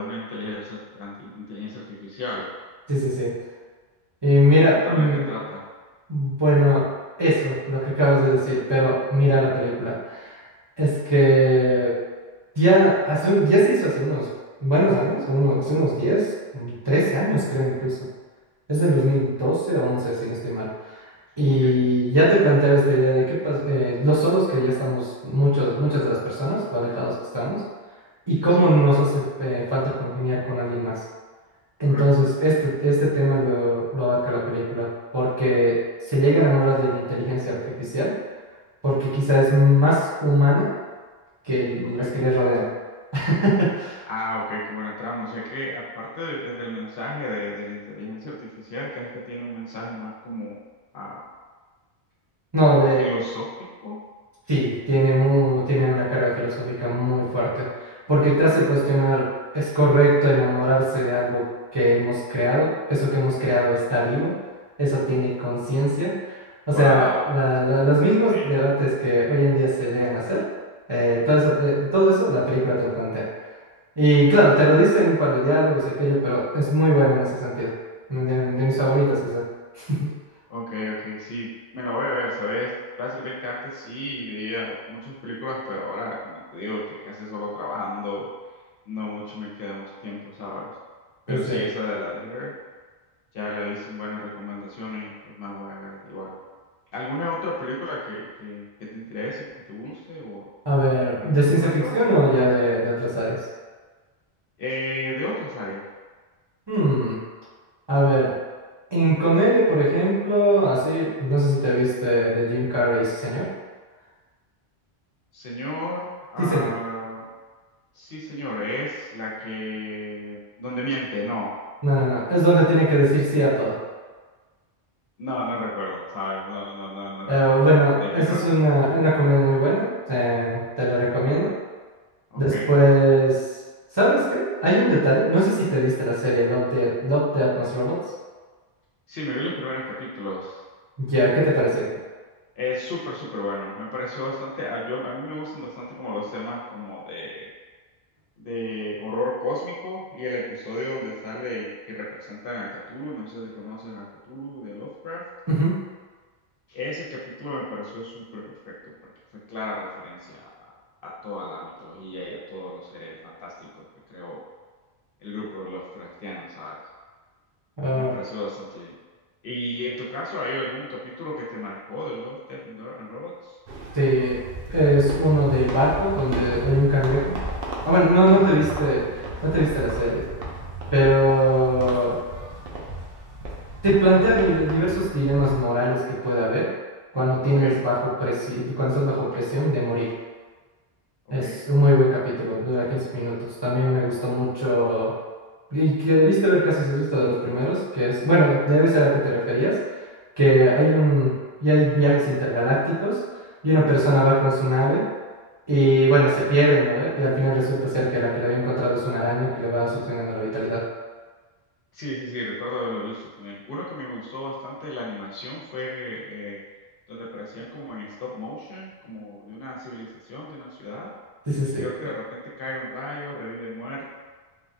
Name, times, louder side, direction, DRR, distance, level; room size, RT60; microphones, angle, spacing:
voice 1, 0.0-2.5 4.7-5.7 18.9-19.0 21.6-21.7 27.3-27.6 28.6-28.7 31.9-32.3 42.0-42.1 44.1-48.4 48.7-50.5 50.9-51.2 52.7-53.5 53.8-54.0 58.4-58.6 66.7-67.3 68.3-68.5 80.5-81.5 81.7-82.7 83.0-88.3 88.9-90.7 91.3-92.5 93.3-96.4 96.9-100.4 101.2-102.2 104.6-105.8 115.3-117.3 118.0-121.5 125.2-127.6 128.0-128.7 132.3-132.7 139.1-140.6 142.6-147.5 148.4-155.2 156.7-158.7 159.5-160.4 161.0-163.8 164.1-164.4 165.2-166.7 167.9-168.9 169.4-173.5 187.5-187.7 191.4-191.6 203.7-203.9 211.9-216.6 217.1-221.1 221.8-224.1, left 1 dB, 65° left, -4 dB, 0.7 m, -32 dB
voice 2, 2.9-3.3 4.2-5.3 6.1-6.9 7.2-10.3 10.8-11.9 12.6-14.3 14.6-16.3 16.5-18.0 18.7-20.7 21.4-27.6 28.3-30.9 31.8-34.9 35.1-35.8 36.1-38.1 38.8-40.7 41.5-42.6 43.1-44.0 52.5-53.0 54.5-57.7 58.1-59.3 59.5-61.4 61.7-64.3 64.8-66.1 66.7-70.4 70.9-73.2 74.0-77.7 78.1-79.4 79.8-80.1 91.3-91.6 100.7-103.4 106.7-107.2 107.9-108.3 108.9-113.5 116.4-116.7 121.8-123.7 127.3-131.5 132.4-133.4 133.9-138.0 141.0-141.8 155.5-155.7 167.8-168.1 173.9-174.4 174.7-177.4 177.9-179.0 179.4-180.2 180.9-182.2 183.8-186.7 187.1-190.1 191.3-195.1 195.7-199.8 200.4-201.3 201.6-203.2 203.6-205.0 205.7-210.8 221.5-221.8, equal, 25° right, -10 dB, 0.7 m, -20 dB
sound 1, 173.7-185.6, right 2 dB, 70° right, 0.8 m, -34 dB
3.2 x 2.2 x 2.5 m, 1.4 s
omnidirectional pair, 1.1 m